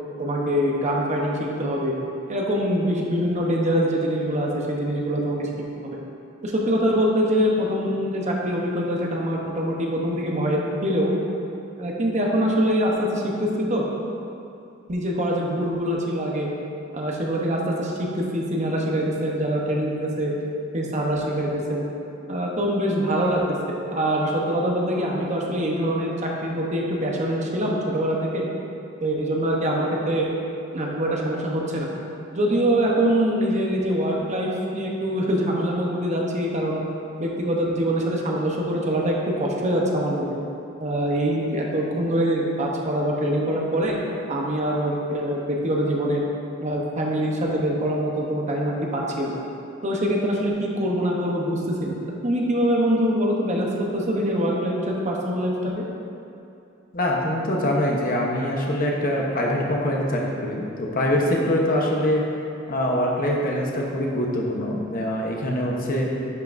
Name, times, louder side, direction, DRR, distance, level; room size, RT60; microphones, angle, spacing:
voice 1, 0.2-1.9 2.3-5.5 5.8-5.9 6.4-11.1 11.8-13.8 14.9-16.5 16.9-20.3 20.7-21.8 22.3-28.4 29.0-30.3 30.7-31.9 32.3-36.8 37.2-40.4 40.8-44.0 44.3-46.2 46.6-49.3 49.8-52.0 52.2-55.8, equal, 35° right, -2 dB, 0.9 m, -24 dB
voice 2, 56.9-62.2 62.7-66.1, left 1 dB, 45° left, -2 dB, 1.0 m, -24 dB
10.5 x 5.7 x 2.6 m, 2.6 s
head